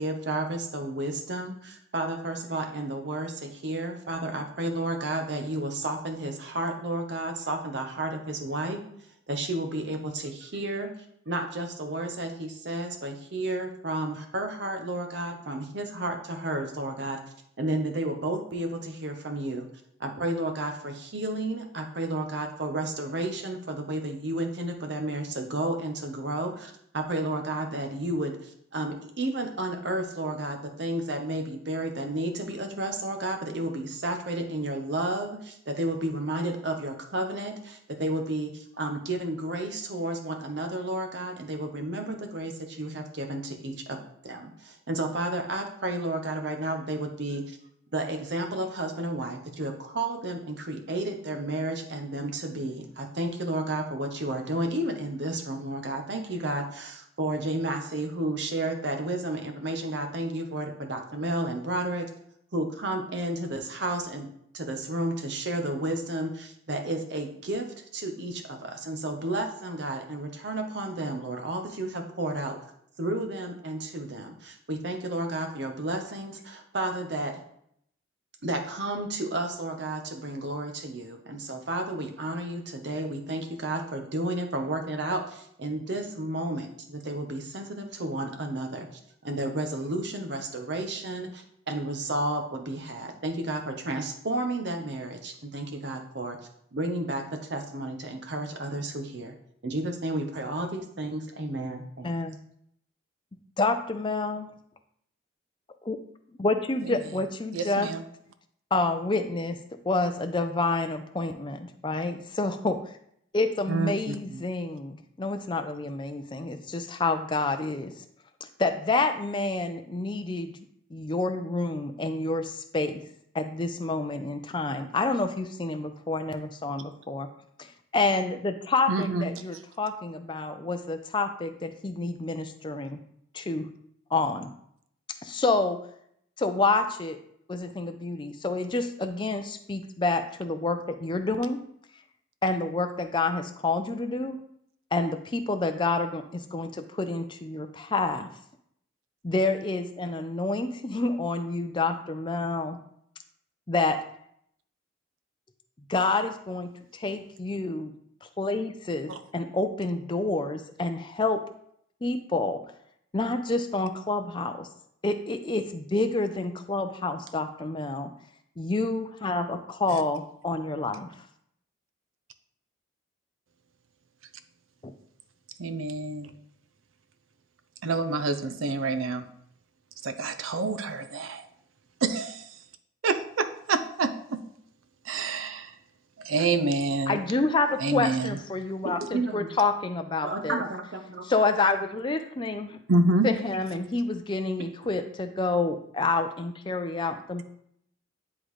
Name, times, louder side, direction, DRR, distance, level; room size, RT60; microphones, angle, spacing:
voice 1, 0.0-8.8 9.3-10.9 11.3-17.2 17.6-19.7 20.0-44.0 44.2-47.6 47.9-62.0 62.5-64.3 64.5-67.7 67.9-72.6 73.0-77.3 78.4-88.9 89.2-96.4 96.7-99.3 99.6-102.1 189.1-189.5 190.2-191.3, right 1 dB, 60° right, 5 dB, 0.9 m, -32 dB
voice 2, 102.0-102.4 103.6-104.5 105.8-106.0 106.4-107.9 108.7-109.6 109.8-112.8 113.3-117.9 118.6-120.6 120.9-123.0 123.3-127.3 127.6-133.0 133.3-133.7 134.1-134.5 135.2-135.8 136.4-137.2 137.5-141.6 142.4-144.4 144.9-148.3 149.2-152.8 153.7-154.0 155.9-157.9 158.4-161.4 162.0-162.6 163.1-164.7 165.0-168.1 168.6-171.1 174.8-174.9 187.1-190.6 191.3-192.8 193.2-197.4, left 3 dB, 25° left, 8 dB, 0.4 m, -28 dB
voice 3, 107.5-108.0 113.7-114.4 128.9-129.3 159.1-159.2 175.6-176.3 177.8-179.2 180.0-181.4 182.0-182.4 183.0-184.4 185.1-185.7 186.2-187.2 187.8-188.3 192.9-193.3, right 3 dB, 90° right, 10 dB, 0.5 m, -27 dB
10.0 x 3.8 x 3.1 m, 0.70 s
head